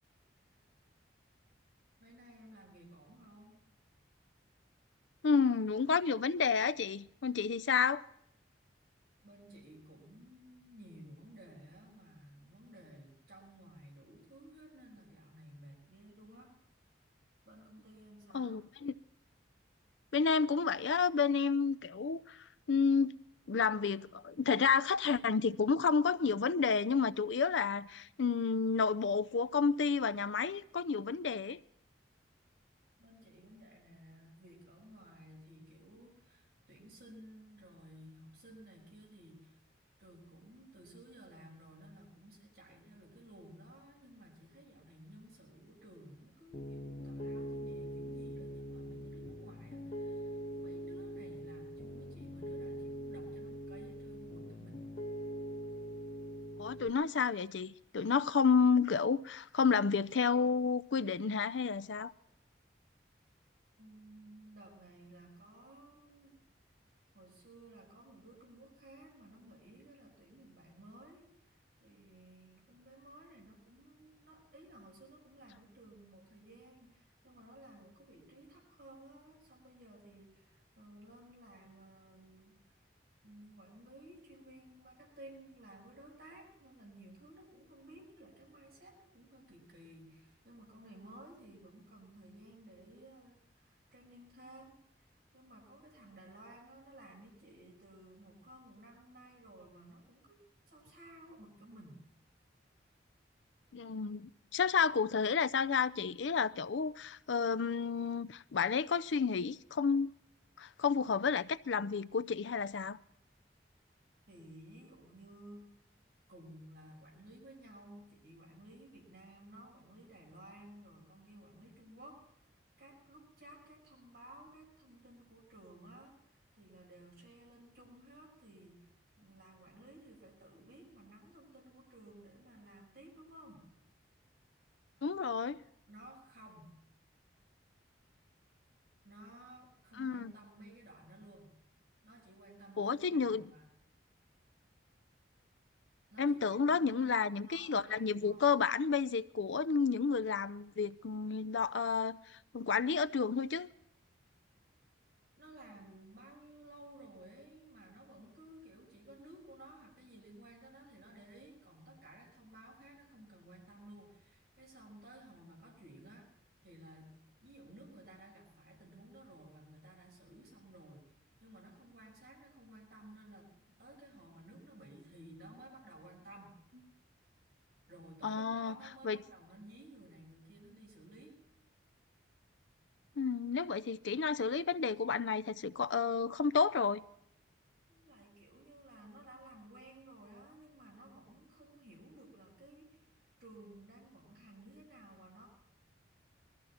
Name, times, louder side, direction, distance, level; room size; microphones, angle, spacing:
voice 1, 2.0-3.6 9.2-16.6 17.5-18.6 33.0-39.6 40.0-54.9 63.8-66.4 67.1-82.7 83.2-102.1 114.3-115.7 116.3-122.3 122.8-133.8 135.9-136.8 139.0-141.5 142.0-143.7 146.1-148.5 155.4-166.3 166.6-171.1 171.4-176.9 177.9-181.4 187.9-193.1 193.4-195.5, right 1 dB, 60° right, 5.7 m, -56 dB
voice 2, 5.2-8.0 18.3-18.9 20.1-23.2 23.5-31.6 56.6-62.1 103.7-110.1 110.6-113.0 135.0-135.6 140.0-140.3 142.8-143.5 146.2-152.2 152.5-153.7 178.2-178.8 179.0-179.2 183.2-187.0, left 5 dB, 85° left, 0.5 m, -31 dB
Piano, 46.5-56.9, equal, 40° left, 0.6 m, -43 dB
20.5 x 14.0 x 4.3 m
head